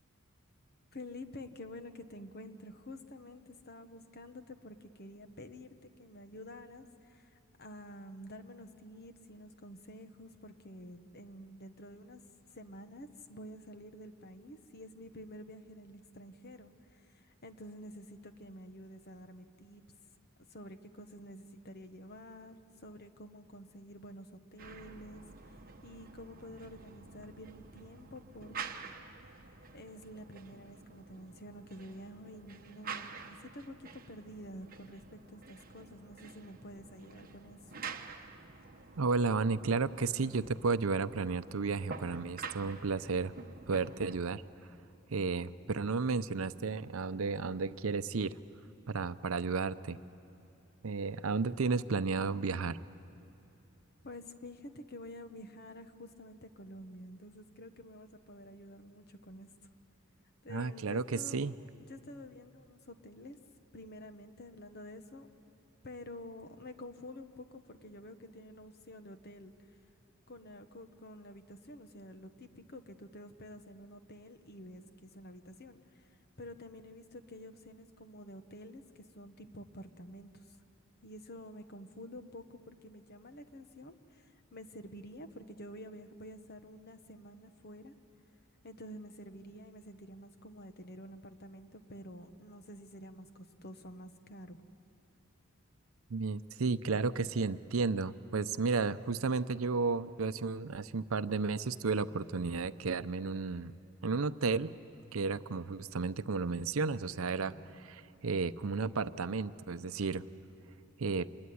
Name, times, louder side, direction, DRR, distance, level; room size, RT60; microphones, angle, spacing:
voice 1, 0.9-12.2 12.5-19.8 20.5-29.0 29.7-37.8 54.0-59.5 60.4-61.5 61.9-63.4 63.7-65.5 65.8-69.5 70.3-80.6 81.0-87.9 88.6-94.6, left 1 dB, 50° left, 9 dB, 1.2 m, -49 dB
sound 1, 24.6-44.2, right 5 dB, 45° right, 1.1 m, -48 dB
voice 2, 39.0-43.3 43.7-44.4 45.1-48.4 48.9-50.0 50.8-52.8 60.5-61.5 96.1-103.7 104.0-104.7 105.1-110.2 111.0-111.3, right 4 dB, 75° right, 13 dB, 0.6 m, -33 dB
27.0 x 21.0 x 9.6 m, 2.9 s
head